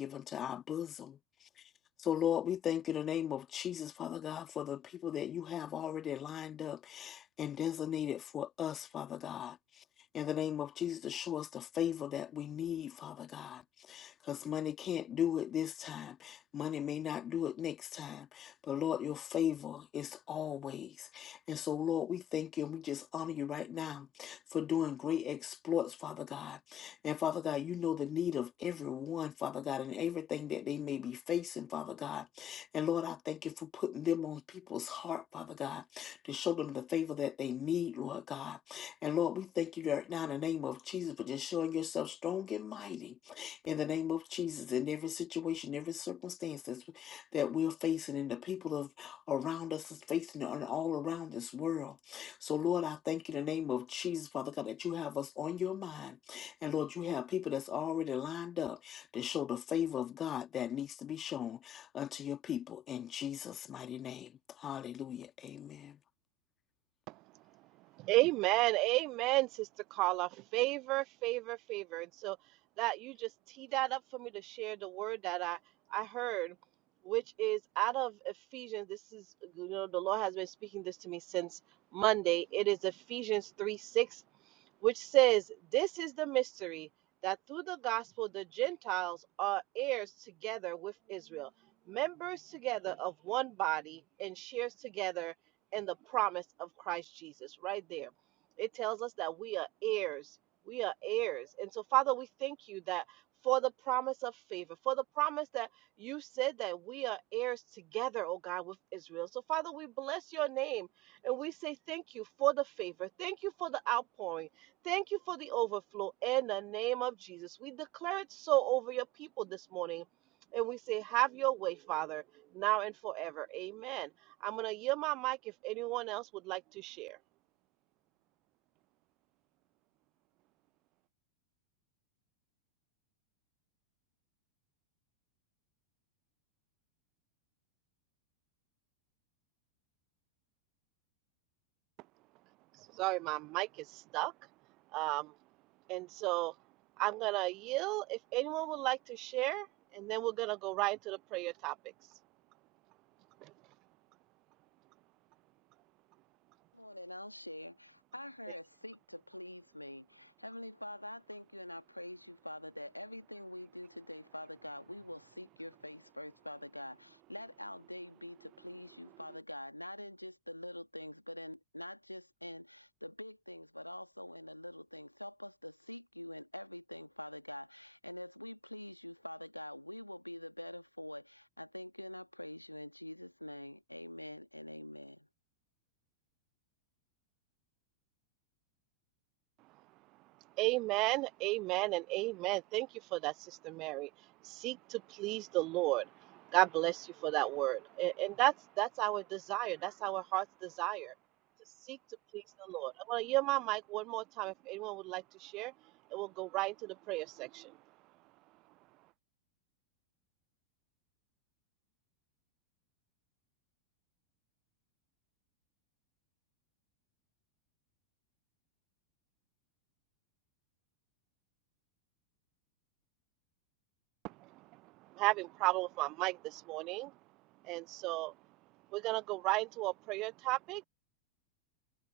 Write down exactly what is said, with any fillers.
give unto our bosom. So, Lord, we thank you in the name of Jesus, Father God, for the people that you have already lined up and designated for us, Father God. In the name of Jesus, to show us the favor that we need, Father God. Because money can't do it this time. Money may not do it next time. But, Lord, your favor is always. And so, Lord, we thank you and we just honor you right now for doing great exploits, Father God. And, Father God, you know the need of everyone, Father God, and everything that they may be facing, Father God. And, Lord, I thank you for putting them on people's heart, Father God, to show them the favor that they need, Lord God. And, Lord, we thank you right now in the name of Jesus for just showing yourself strong and mighty in the name of Jesus in every situation, every circumstance that we're facing and the people of around us is facing and all around this world. So, Lord, I thank you in the name of Jesus, Father God, that you have us on your mind. And, Lord, you have people that's already lined up to show the favor of God that needs to be shown unto your people in Jesus' mighty name. Hallelujah. Amen. Amen. Amen, Sister Carla. Favor, favor, favor. And so that you just tee that up for me to share the word that I, I heard, which is out of Ephesians. This is, you know, the Lord has been speaking this to me since Monday. It is Ephesians three six, which says, "This is the mystery, that through the gospel the Gentiles are heirs together with Israel, members together of one body, and shares together in the promise of Christ Jesus." Right there, it tells us that we are heirs. We are heirs. And so, Father, we thank you that for the promise of favor, for the promise that you said that we are heirs together, oh God, with Israel. So, Father, we bless your name and we say thank you for the favor. Thank you for the outpouring. Thank you for the overflow in the name of Jesus. We declare it so over your people this morning. And we say, have your way, Father, now and forever. Amen. I'm going to yield my mic if anyone else would like to share. Sorry, my mic is stuck. Um, and so I'm going to yield if anyone would like to share, and then we're going to go right into the prayer topics. And I'll share. I Thank heard seek to please me. Heavenly Father, I thank you and I praise you, Father, that everything we do today, Father God, we will seek your face first, Father God. Let our day be to please you, Father God, not in just the little things, but in not just in the big things, but also in the little things. Help us to seek you in everything, Father God. And as we please you, Father God, we will be the better for it. I thank you and I praise you in Jesus' name. Amen and amen. Amen, amen, and amen. Thank you for that, Sister Mary. Seek to please the Lord. God bless you for that word. And, and that's that's our desire. That's our heart's desire, to seek to please the Lord. I'm going to yield my mic one more time if anyone would like to share, and we'll go right into the prayer section. I'm having a problem with my mic this morning, and so we're going to go right into our prayer topic.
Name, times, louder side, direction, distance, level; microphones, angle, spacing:
voice 1, 0.0-1.5 2.0-9.8 10.1-66.0, left 10 dB, 25° left, 1.8 m, -37 dB
voice 2, 68.0-72.4 72.8-75.6 75.9-76.5 77.0-81.6 81.9-84.2 84.8-85.4 85.7-86.9 87.2-91.5 91.9-95.3 95.7-98.1 98.6-100.3 100.7-103.0 103.4-105.7 106.0-110.9 111.2-114.5 114.8-120.0 120.5-122.2 122.5-124.1 124.4-125.4 125.6-127.2 142.8-144.3 144.9-145.3 145.9-146.5 147.0-149.7 149.9-151.8 153.4-153.5 190.6-194.1 194.4-201.1 201.9-202.0 202.3-205.7 206.1-207.7 224.2-224.5 225.1-227.1 227.6-228.3 228.9-230.8, right 21 dB, 40° right, 0.4 m, -34 dB
voice 3, 156.7-185.3, left 1 dB, 85° left, 1.4 m, -46 dB
figure-of-eight pair, 90°, 0 cm